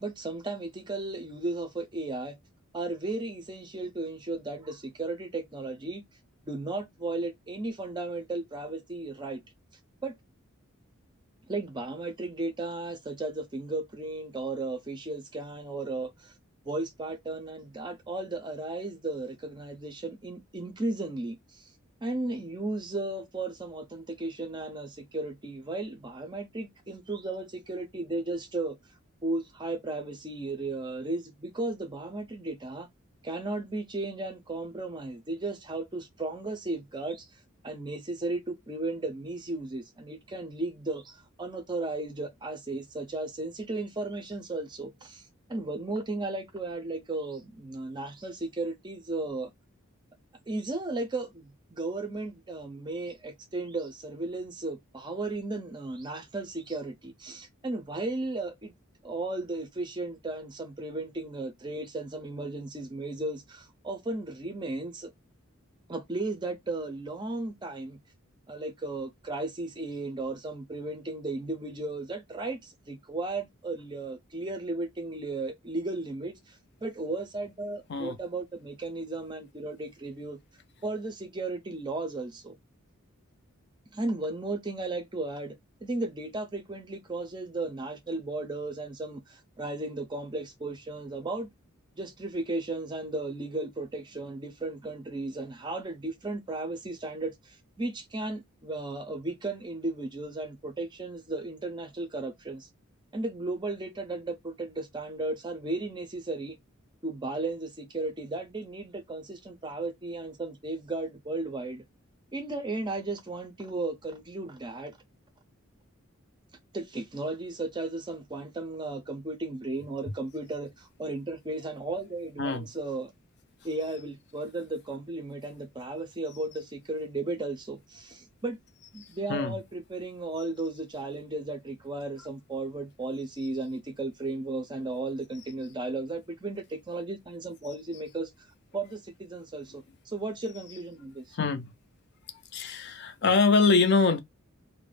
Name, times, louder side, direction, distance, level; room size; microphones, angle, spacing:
voice 1, 0.0-2.4 2.7-6.0 6.5-9.4 10.0-10.1 11.5-16.3 16.6-21.7 22.0-28.8 29.2-32.9 33.2-37.3 37.6-45.2 45.5-49.5 50.5-58.7 59.0-65.1 65.9-68.0 68.5-80.4 80.8-82.6 83.9-91.5 92.0-102.7 103.1-106.6 107.0-111.8 112.3-114.9 116.7-123.1 123.6-128.6 128.9-138.3 138.7-141.4, right 2 dB, 20° right, 0.4 m, -35 dB
voice 2, 129.0-129.5 141.3-141.7 142.5-144.2, left 4 dB, 50° left, 0.5 m, -24 dB
2.4 x 2.1 x 3.2 m
head